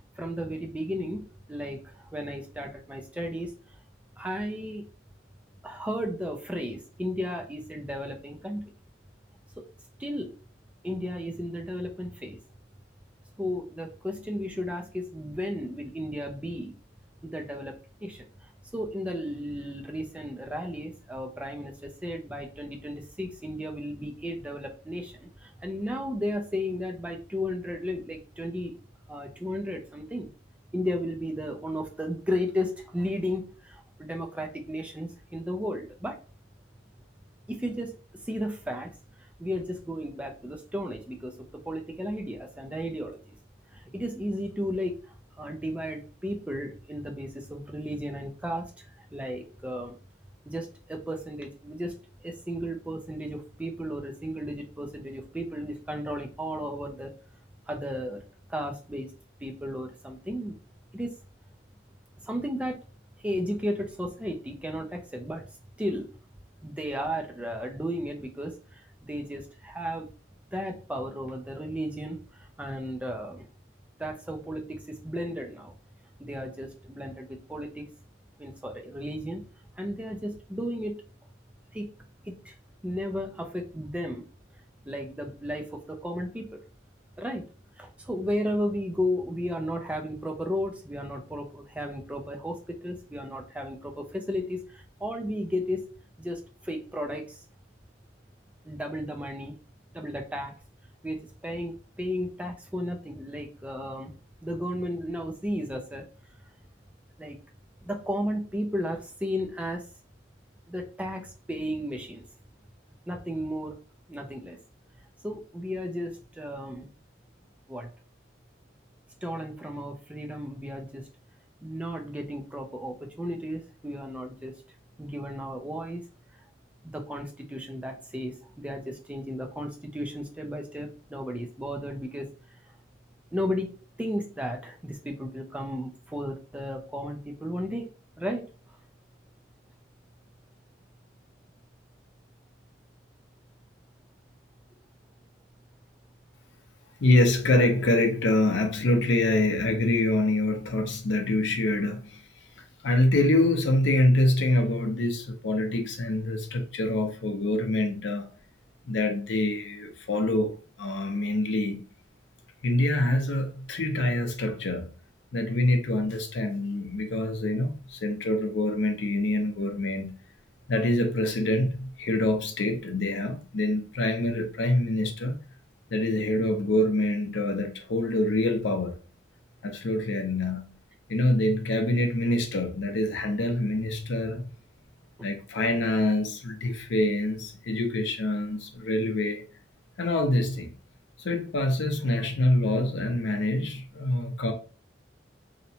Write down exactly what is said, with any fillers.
From the very beginning, like when I started my studies, I heard the phrase India is a developing country. So still India is in the development phase. So the question we should ask is, when will India be the developed nation? So in the l- recent rallies, our prime minister said by twenty twenty-six India will be a developed nation, and now they are saying that by two hundred, like like twenty uh, two hundred something, India will be the one of the greatest leading democratic nations in the world. But if you just see the facts, we are just going back to the Stone Age because of the political ideas and ideologies. It is easy to like uh, divide people in the basis of religion and caste, like uh, just a percentage, just a single percentage of people or a single digit percentage of people is controlling all over the other caste-based people or something. It is something that a educated society cannot accept, but still they are uh, doing it because they just have that power over the religion. And uh, that's how politics is blended now. They are just blended with politics, I mean sorry, religion, and they are just doing it like it never affect them, like the life of the common people, right? So wherever we go, we are not having proper roads, we are not proper, having proper hospitals, we are not having proper facilities. All we get is just fake products, double the money, double the tax. We're just paying paying tax for nothing. Like um, the government now sees us a, like the common people are seen as the tax paying machines, nothing more, nothing less. So we are just um, what, stolen from our freedom. We are just not getting proper opportunities, we are not just given our voice. The constitution that says, they are just changing the constitution step by step, nobody is bothered because nobody thinks that these people will come for the common people one day, right? Yes, correct, correct. Uh, absolutely, I agree on your thoughts that you shared. I'll tell you something interesting about this politics and the structure of uh, government uh, that they follow. Uh, mainly, India has a three-tier structure that we need to understand because you know central government, union government, that is a president, head of state they have. Then primary prime minister, that is the head of government uh, that hold a real power. Absolutely, and uh, you know then cabinet minister that is handle minister like finance, defense, educations, railway, and all these things. So it passes national laws and manage uh, co-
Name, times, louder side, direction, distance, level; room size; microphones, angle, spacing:
voice 1, 0.2-3.5 4.2-4.9 5.6-8.6 9.6-9.7 10.0-10.4 10.8-12.4 13.4-16.7 17.2-18.3 18.7-28.7 29.1-30.3 30.7-36.2 37.5-37.9 38.2-38.9 39.4-43.4 43.7-45.0 45.4-48.9 49.1-50.0 50.5-57.1 57.7-58.2 58.5-59.1 59.4-60.6 60.9-61.1 62.2-62.8 63.2-65.4 65.8-66.1 66.6-70.1 70.5-73.5 74.0-75.7 76.2-77.8 78.4-79.4 79.8-80.9 81.7-81.9 82.2-82.5 82.8-84.2 84.8-86.6 87.2-87.4 87.8-95.9 96.2-97.4 98.7-99.6 99.9-100.5 101.0-104.1 104.4-106.1 107.2-107.4 107.8-109.8 110.7-112.2 113.1-113.8 114.1-114.6 115.2-116.9 117.7-117.9 119.2-121.1 121.6-124.5 125.0-126.0 126.9-132.3 133.3-137.9 138.2-138.4, equal, 5° right, 0.3 m, -34 dB
voice 2, 147.0-152.2 152.8-158.3 158.9-161.8 162.6-164.9 165.3-170.1 170.7-175.4 175.9-179.0 179.6-180.8 181.1-184.4 185.2-189.4 190.0-190.7 191.2-194.5, left 1 dB, 70° left, 0.5 m, -25 dB
2.8 x 2.1 x 2.7 m
head